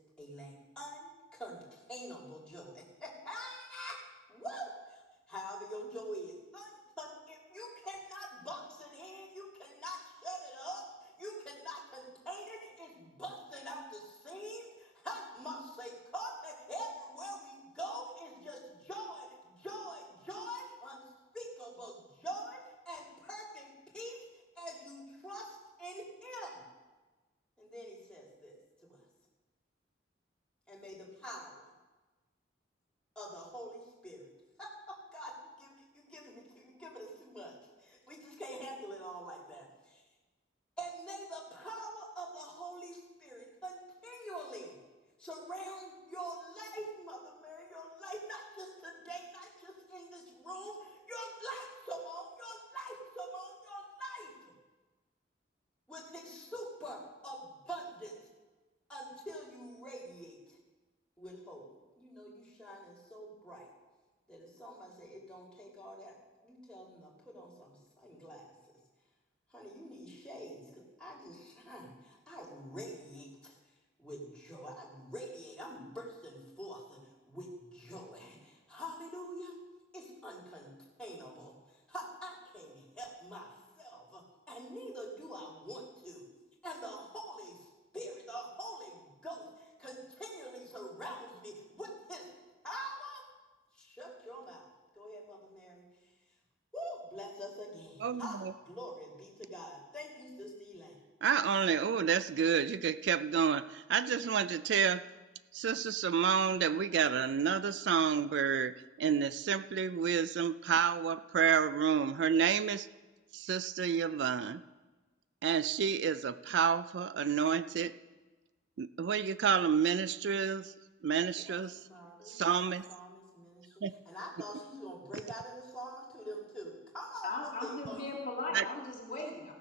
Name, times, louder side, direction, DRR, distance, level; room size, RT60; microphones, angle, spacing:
voice 1, 0.2-4.0 4.3-5.0 5.3-21.0 21.3-26.6 27.6-29.0 30.7-31.7 33.2-34.3 34.6-40.0 40.8-44.8 45.2-54.5 55.9-58.2 58.9-60.6 61.2-61.7 62.0-63.7 64.3-66.2 66.4-68.5 69.5-73.6 74.0-79.6 79.9-86.3 86.6-92.3 92.6-93.3 93.7-95.9 96.7-100.9 121.3-128.1, equal, 5° left, -5 dB, 2.6 m, -46 dB
voice 2, 101.2-105.0 105.5-108.7 109.0-112.9 113.3-114.6 115.4-117.9 118.8-120.7 121.0-121.7 122.3-122.8 123.8-123.9 128.5-128.6, right 7 dB, 75° right, 15 dB, 0.4 m, -29 dB
voice 3, 127.2-129.5, left 2 dB, 45° left, -2 dB, 2.6 m, -38 dB
16.0 x 6.9 x 6.4 m, 1.2 s
head